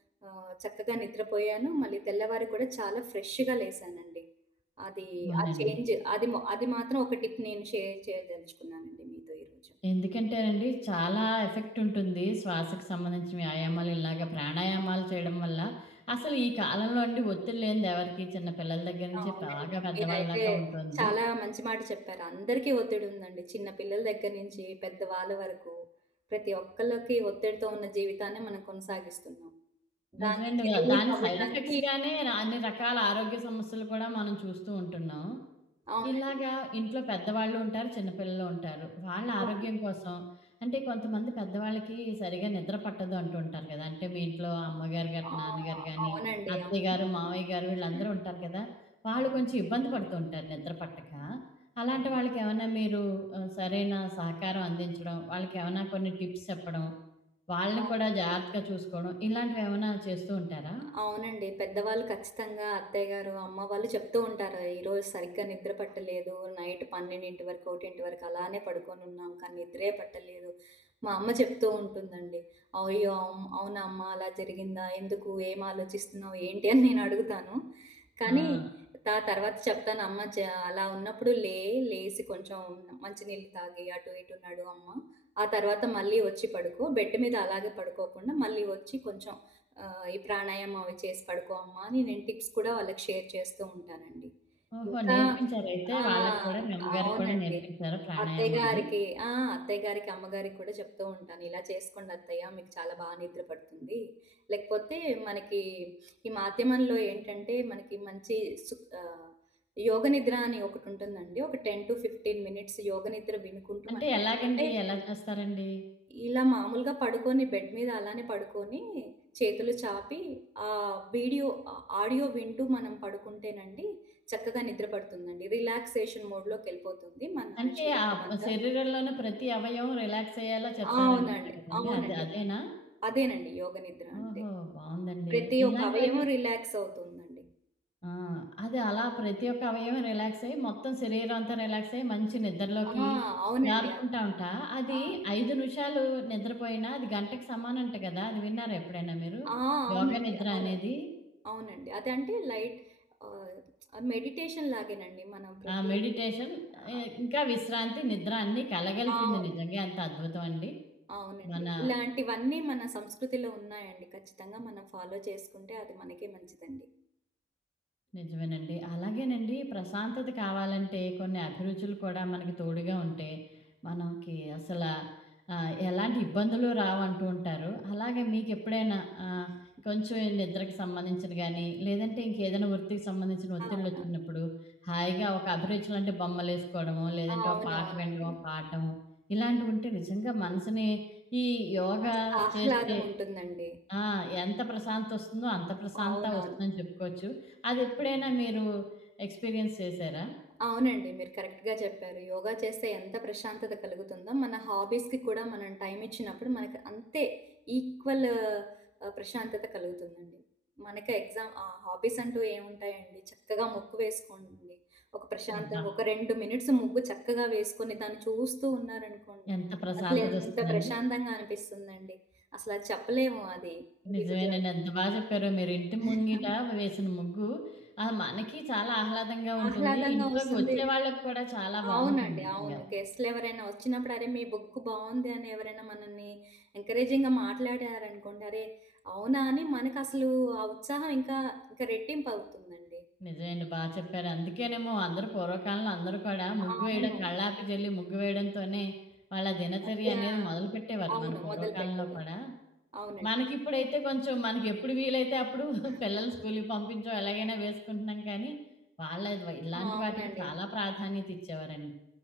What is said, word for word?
ఆహ్, చక్కగా నిద్రపోయాను. మళ్ళీ తెల్లవారి కూడా చాలా ఫ్రెష్‌గా లేసానండి. అది ఆ అవునండి. చేంజ్ అది మొ అది మాత్రం ఒక టిప్ నేను షేర్ చేయదలుచుకున్నానండి మీతో ఈరోజు. ఎందుకంటేనండి చాలా ఎఫెక్ట్ ఉంటుంది. శ్వాసకు సంబంధించిన వ్యాయామాలు ఇలాగ ప్రాణాయామాలు చేయడం వల్ల అసలు ఈ కాలంలో అండి ఒత్తిడి లేనిది ఎవరికీ చిన్న పిల్లల దగ్గర నుంచి అవునండి. బాగా పెద్దవాళ్ళ మీరైతే దాకా ఉంటుంది. చాలా మంచి మాట చెప్పారు. అందరికీ ఒత్తిడుందండి. చిన్న పిల్లల దగ్గర నుంచి పెద్దవాళ్ళ వరకు ప్రతి ఒక్కళ్ళకి ఒత్తిడితో ఉన్న జీవితాన్ని మనం కొనసాగిస్తున్నాం. దాన్ని నిజమేండి. వ రిలీఫ్ దాని సైడ్ అవ్వటానికి ఎఫెక్ట్స్‌గానే ర అన్ని రకాల ఆరోగ్య సమస్యలు కూడా మనం చూస్తూ ఉంటున్నాం. అవునండి. ఇలాగా ఇంట్లో పెద్దవాళ్ళు ఉంటారు, చిన్న పిల్లలు ఉంటారు. వాళ్ళ అవును. ఆరోగ్యం కోసం అంటే కొంతమంది పెద్దవాళ్ళకి సరిగ్గా నిద్ర పట్టదు అంటూ ఉంటారు కదా! అంటే మీ ఇంట్లో అమ్మగారు గాని, ఆ! నాన్నగారు గాని, అవునండి. అత్తయ్య అవును. గారు, మావయ్య గారు వీళ్ళందరూ ఉంటారు కదా! వాళ్ళు కొంచెం ఇబ్బంది పడుతూ ఉంటారు నిద్ర పట్టక. అలాంటి వాళ్ళకేమన్నా మీరు ఆహ్, సరైన సహకారం అందించడం, వాళ్ళకేమన్నా కొన్ని టిప్స్ చెప్పడం, వాళ్ళని కూడా అవును. జాగ్రత్తగా చూసుకోవడం ఇలాంటివేమన్నా చేస్తూ ఉంటారా? అవునండి. పెద్దవాళ్ళు ఖచ్చితంగా అత్తయ్య గారు, అమ్మ వాళ్ళు చెప్తూ ఉంటారు. "ఈరోజు సరిగ్గా నిద్ర పట్టలేదు. నైట్ పన్నెండు వరకు, ఒకటి వరకు అలానే పడుకొనున్నాం. కానీ నిద్రే పట్టలేదు." మా అమ్మ చెప్తూ ఉంటుందండి. "అయ్యో! అమ్ అవునా అమ్మ అలా జరిగిందా? ఎందుకు? ఏం ఆలోచిస్తున్నావు? ఏంటి?" అని నేను అడుగుతాను. ఆ! కానీ తా తర్వాత చెప్తాను అమ్మ చ అలా ఉన్నప్పుడు లే, లేసి కొంచెం మంచినీళ్ళు తాగి అటు ఇటు నడు అమ్మ. ఆ తర్వాత మళ్ళీ వచ్చి పడుకో. బెడ్ మీద అలాగే పడుకోకుండా మళ్ళీ వచ్చి కొంచెం ఆహ్, ఈ ప్రాణాయామం అవి చేసి పడుకో అమ్మా అని నేను టిప్స్ కూడా వాళ్ళకి షేర్ చేస్తూ ఉంటానండి. ఓహో! ఇంకా నేర్పించారైతే ఆ! వాళ్ళకి కూడా మీ అమ్మగారికి కూడా అవునండి. నేర్పించారా అత్తయ్య ప్రాణాయామాలు? గారికి ఆ! అత్తయ్య గారికి, అమ్మగారికి కూడా చెప్తూ ఉంటాను. ఇలా చేసుకోండి అత్తయ్య మీకు చాలా బా నిద్ర పడుతుంది. లేకపోతే మనకి ఈ మాధ్యమంలో ఏంటంటే మనకి మంచి సు ఆహ్, యోగ నిద్ర అని ఒకటుంటుందండి. ఒక పది పదిహేను మినిట్స్ యోగ నిద్ర వినుకుంటూ అంటే మనం పడుకుంటే ఎలాగండి? ఎలా చేస్తారండి? ఇలా మామూలుగా పడుకొని బెడ్ మీద అలానే పడుకొని, చేతులు చాపి ఆహ్, వీడియో ఆహ్, ఆడియో వింటూ మనం పడుకుంటేనండి చక్కగా నిద్ర పడుతుందండి. రిలాక్సేషన్ మోడ్‌లోకెళ్ళిపోతుంది మన అంటే శరీరం ఆ అంతా. శరీరంలోని ప్రతి అవయవం రిలాక్స్ అయ్యేలా చెప్తారంట అవునండి. కదండీ! అది అవునండి. అదేనా? అదేనండి యోగ నిద్ర అంటే. ఓహో! బావుందండి. ప్రతి ఒక్క ఇలాంటివైతే అవయవం రిలాక్స్ అవుతుందండి. ఆ! అది అలా ప్రతి ఒక్క అవయవం రిలాక్స్ అయ్యి, మొత్తం శరీరం అంతా రిలాక్స్ అయ్యి, మంచి ఆ! నిద్రలోకి అవునండి. జారుకుంటా ఉంటా. అది ఆ! ఐదు నిమిషాలు నిద్రపోయినా అది గంటకి సమానంట కదా! అది విన్నారా ఎప్పుడైనా మీరు? ఆ! యోగ అవునండి. నిద్ర అవును. అనేది. అవునండి. అదంటే లైట్ ఆహ్, మెడిటేషన్ లాగేనండి. మనం ఆ! ప్రతి మెడిటేషన్ ఎ ఆహ్, ఇంకా విశ్రాంతి, నిద్ర అన్నీ కలగలిపింది అవును. నిజంగా ఎంత అద్భుతం అండి. అవునండి. మన ఇలాంటివన్నీ మన సంస్కృతిలో ఉన్నాయండి. ఖచ్చితంగా మనం ఫాలో చేసుకుంటే అది మనకే మంచిదండి. నిజమేనండి. అలాగేనండి ప్రశాంతత కావాలంటే కొన్ని అభిరుచులు కూడా మనకి తోడుగా ఉంటే, మనకి అసల ఆహ్, ఎలాంటి ఇబ్బందులు రావంటూ ఉంటారు. అలాగే మీకెప్పుడైనా ఆహ్, కొంచెం నిద్రకు సంబంధించిన గాని, లేదంటే ఇంకేదైనా వృత్తికి సంబంధించిన అవును. ఒత్తిళ్ళొచ్చినప్పుడు, హాయిగా ఒక అభిరుచులంటే బొమ్మలేసుకోవడమో, లేదంటే ఒక పాట అవునవునండి. వినడమో, పాడడమో ఇలాంటివుంటే నిజంగా మనసుని ఈ యోగా మనసుకి చేస్తే ఆహ్లాదం ఉంటుందండి. ఆ! ఎంత ప్రశాంతొస్తుందో అంత ప్రశాంతత అవునవును. వస్తుందని చెప్పుకోవచ్చు. అదెప్పుడైనా మీరు ఎక్స్‌పీరియన్స్ చేసారా? అవునండి. మీరు కరెక్ట్‌గా చెప్పారు. యోగా చేస్తే ఎంత ప్రశాంతత కలుగుతుందో, మన హాబీస్‌కి కూడా మనం టైమ్ ఇచ్చినప్పుడు మనకి అంతే ఈక్వల్ ఆహ్, ప్రశాంతత కలుగుతుందండి. మనకి ఎగ్జామ్ ఆహ్, హాబీస్ అంటూ ఏముంటాయండి? చక్కగా ముగ్గు వేసుకోండి. ఒక అబ్బా! ప్రశాంతంగా ఒక రెండు మినిట్స్ ముగ్గు చక్కగా వేసుకొని దాన్ని చూస్తూ ఉన్నారనుకోండి, ఎంత అసలు ఎంత ప్రశాంతతొస్తుందండి. ప్రశాంతంగా అనిపిస్తుందండి. అసలది చెప్పలేము అది. నిజం. నిజమేనండి. ఎంత బా చెప్పారో మీరు. ఇంటి ముంగిట వేసిన ముగ్గు ఆహ్, మనకి చాలా ఆహ్లాదంగా ఉంటుంది. ఆహ్లాదంగా ఇంట్లోకి వస్తుంది. వచ్చే వాళ్ళకి కూడా చాలా బావుంటుంది అవునండి. నిజంగా. అవును. గెస్ట్‌లెవరైనా వచ్చినప్పుడు, "అరే! మీ బుక్ బావుంది" అని ఎవరైనా మనల్ని ఎంకరేజింగ్‌గా మాట్లాడారనుకోండి, అరే! అవునా! అని మనకసలు ఆ ఉత్సాహం ఇంకా, ఇంకా రెట్టింపవుతుందండి. నిజమేండి. బా చెప్పారు. అందుకేనేమో అందరూ పూర్వకాలంలో అందరూ కూడా ముగ్గు వేయడం అవును. కళ్ళాపి జల్లి ముగ్గు వేయడంతోనే వాళ్ళ దినచర్య అనేది యాహ్! మొదలుపెట్టేవారు మన అవును. పూర్వకాలంలో మొదలుపెట్టేవారు. కూడా. అవునండి. మనకిప్పుడైతే కొంచెం మనకెప్పుడు వీలైతే అప్పుడు పిల్లల్ని స్కూలుకి పంపించో ఎలాగైనా వేసుకుంటున్నాం కానీ, వాళ్ళ వ ఇలాంటి వాటికి అవునండి. చాలా ప్రాధాన్యత ఇచ్చేవారండి.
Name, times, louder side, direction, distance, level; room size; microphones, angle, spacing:
voice 1, 0.2-4.3 4.8-9.5 19.1-19.7 19.9-25.8 26.3-29.6 30.2-31.8 35.9-36.2 39.4-39.6 45.2-46.7 47.9-48.0 57.8-57.9 60.9-72.4 72.7-78.7 79.0-85.1 85.4-94.3 94.8-95.5 95.9-97.6 98.2-104.1 104.5-109.3 109.8-114.0 114.4-114.7 116.1-124.0 124.3-127.8 128.2-128.5 130.8-132.3 133.0-134.5 135.3-137.5 142.9-144.0 144.9-145.2 149.4-150.8 151.4-152.9 153.2-153.6 153.9-156.2 156.9-157.1 159.1-159.5 161.1-166.9 183.6-184.1 187.3-188.4 192.0-193.8 195.9-196.6 200.6-210.4 210.8-219.4 220.1-222.2 222.5-223.9 224.2-224.6 226.0-226.6 229.6-230.9 231.8-238.8 239.0-243.0 246.6-247.3 250.0-250.5 251.1-252.2 252.9-253.3 255.8-256.0 256.3-256.4 259.7-260.6, right 2 dB, 25° right, 0.5 m, -33 dB
voice 2, 5.2-5.7 9.8-21.1 30.2-35.4 36.0-40.2 40.6-46.2 46.5-48.7 49.0-51.4 51.8-56.9 57.5-60.9 78.3-78.6 94.7-98.9 113.9-115.8 127.6-131.2 131.7-132.7 134.1-136.3 138.0-143.2 143.6-149.5 149.9-151.1 155.6-160.7 161.4-161.9 168.1-173.4 173.8-175.0 175.5-179.5 179.8-184.5 184.8-188.9 189.3-191.0 191.3-193.0 193.9-197.4 197.6-198.8 199.2-200.3 215.5-215.8 219.4-220.9 224.0-227.6 228.0-232.8 243.2-248.9 249.3-252.5 253.2-258.6 259.0-261.9, equal, 35° left, 1.5 m, -33 dB
17.5 x 13.0 x 6.3 m
head